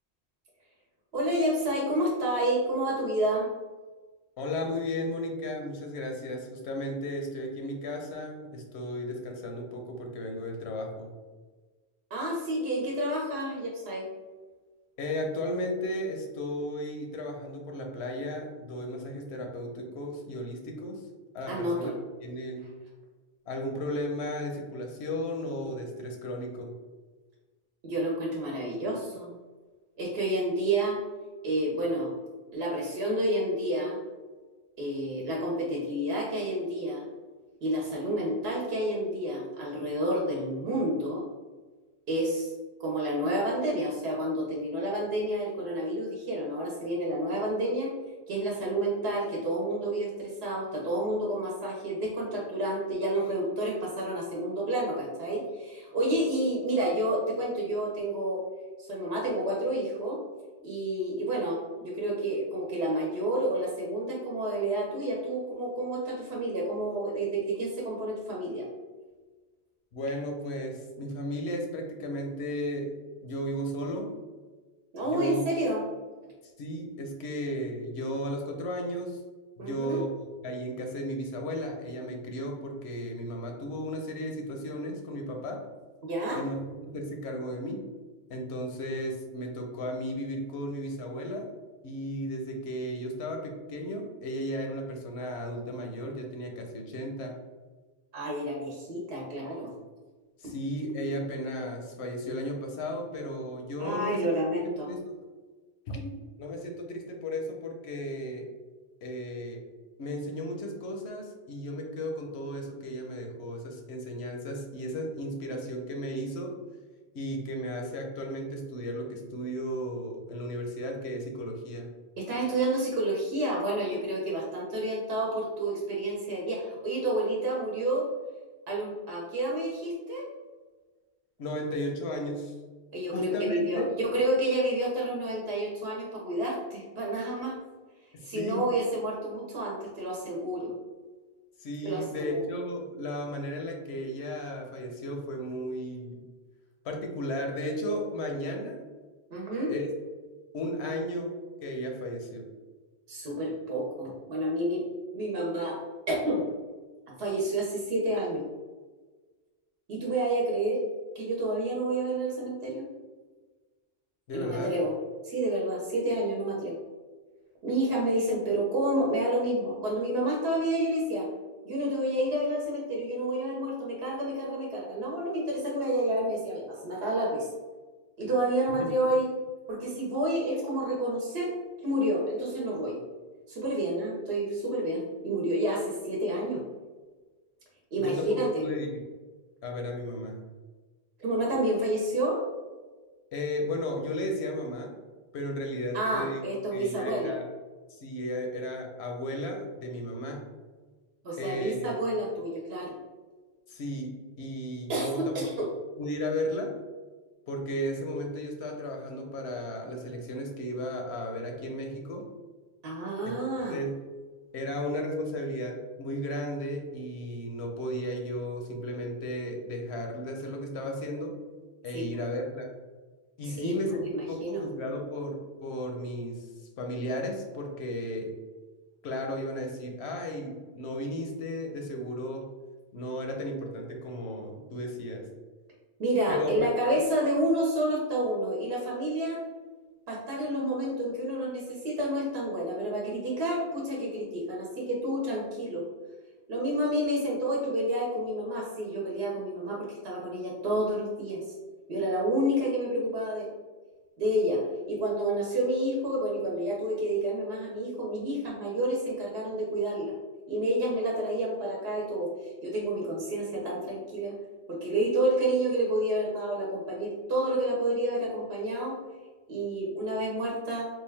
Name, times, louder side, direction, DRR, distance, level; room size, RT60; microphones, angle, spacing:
voice 1, 1.1-3.5 12.1-14.1 21.5-21.9 27.8-29.3 30.0-31.0 31.4-32.1 32.5-34.0 34.8-37.0 37.6-41.2 42.1-42.5 42.8-47.9 48.3-58.4 58.8-60.2 60.6-68.7 74.9-75.8 79.6-80.1 86.1-86.4 98.1-99.7 103.8-104.9 122.2-128.1 128.7-130.3 132.9-137.6 138.2-140.7 141.8-142.4 149.3-149.7 153.1-154.8 155.1-155.8 156.1-156.5 157.2-158.4 159.9-160.8 161.1-162.9 164.3-164.9 165.2-166.8 167.6-171.3 171.6-177.5 178.2-179.3 179.7-181.5 181.8-183.0 183.5-186.6 187.9-188.7 191.2-192.4 195.9-197.3 201.2-202.9 204.9-205.7 212.8-213.8 221.9-222.1 223.4-224.6 236.0-239.4 240.1-245.9 246.5-251.4 251.9-253.5 254.2-260.1 260.5-264.3 264.7-269.0 269.5-270.9, right 1 dB, 75° right, -3 dB, 1.0 m, -29 dB
voice 2, 4.4-11.1 15.0-21.0 21.3-21.9 22.2-22.7 23.5-26.7 69.9-72.9 73.2-74.1 75.0-75.5 76.6-79.2 79.6-80.1 80.4-85.6 86.3-87.8 88.3-91.5 91.8-97.4 100.4-104.3 104.9-105.1 105.9-108.5 109.0-109.6 110.0-116.6 117.1-121.9 131.4-132.5 133.1-134.0 138.1-138.7 141.6-146.2 146.8-148.8 149.7-149.9 150.5-152.5 164.3-164.8 178.8-178.9 188.0-189.0 189.6-190.5 193.3-195.0 195.3-196.4 196.7-197.4 197.9-200.4 201.4-201.9 203.7-205.4 206.0-206.8 207.5-212.3 213.3-213.4 213.7-213.9 214.5-221.3 221.8-222.7 223.4-226.5 226.8-228.3 229.0-232.5 232.9-235.3 236.3-236.7, equal, 90° left, 3 dB, 1.0 m, -34 dB
3.8 x 2.3 x 3.3 m, 1.3 s
omnidirectional pair, 1.1 m